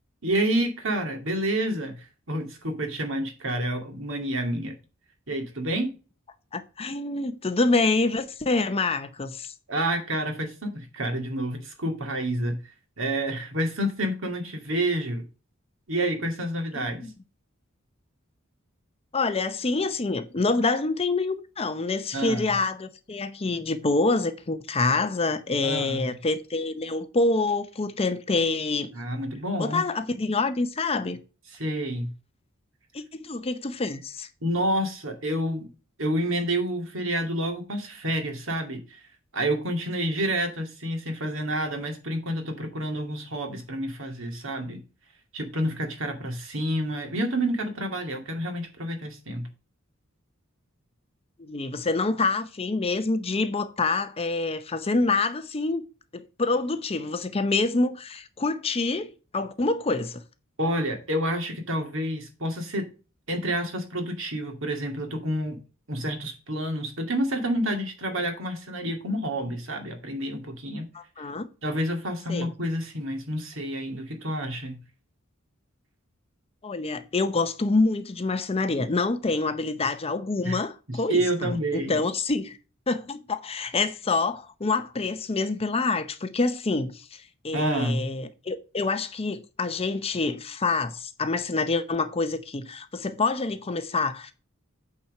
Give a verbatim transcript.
E aí, cara, beleza? Oh, desculpa te chamar de cara, é uma mania minha. E aí, tudo bem? Tudo bem, e você, Marcos? Ah, cara, faz tanto. Cara, de novo, desculpa, Raíza. É, faz tanto tempo que eu não te vejo. E aí, quais são as novidades? Olha, assim, assim, novidade não tem nenhuma, não. Nesse Ah, feriado eu fiquei aqui de boas, aqui em casa, ah, é, tentei ler um pouco, tentei ah, muito bom. botar a vida em ordem, sabe? Sei. E, e tu, o que que tu fez? Nossa, eu, eu emendei o feriado logo com as férias, sabe? Aí eu continuei direto assim, sem fazer nada, mas por enquanto eu tô procurando alguns hobbies pra me fazer, sabe? Tipo, pra não ficar de cara pra cima. E eu também não quero trabalhar, eu quero realmente aproveitar esse tempo. E você não tá afim mesmo de botar, é, fazer nada assim produtivo. Você quer mesmo curtir alguma coisa. Olha, eu acho que talvez possa ser, entre aspas, produtivo. Por exemplo, eu tô com uns certos planos. Eu tenho uma certa vontade de trabalhar com marcenaria como hobby, sabe? Aprender um pouquinho. Aham, Talvez eu faça uma sei. coisa assim, mas não sei ainda. O que tu acha? Olha, eu gosto muito de marcenaria. Não tenho habilidade alguma com Eu isso. Então, também. assim, é só um apreço mesmo pela arte. Porque, assim, Ah, é, eu, eu acho que a gente faz. A marcenaria é uma coisa que você pode ali começar.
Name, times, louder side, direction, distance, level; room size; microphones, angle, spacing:
voice 1, 0.2-4.7 5.3-5.9 9.7-12.6 13.0-15.3 15.9-17.0 22.1-22.4 25.6-26.1 28.9-29.8 31.5-32.1 34.4-35.7 36.0-39.1 39.3-44.8 45.3-49.5 60.6-62.9 63.3-65.6 65.9-70.9 71.2-71.3 71.6-74.8 80.4-80.6 80.9-82.0 87.5-88.1, right 1 dB, 70° right, 2.4 m, -29 dB
voice 2, 6.5-9.5 16.7-17.1 19.1-28.9 29.6-31.2 32.9-34.3 51.4-55.8 56.1-60.2 70.9-71.5 72.3-72.5 76.6-82.6 82.9-94.3, left 3 dB, 30° left, 0.7 m, -26 dB
8.6 x 4.4 x 6.5 m
head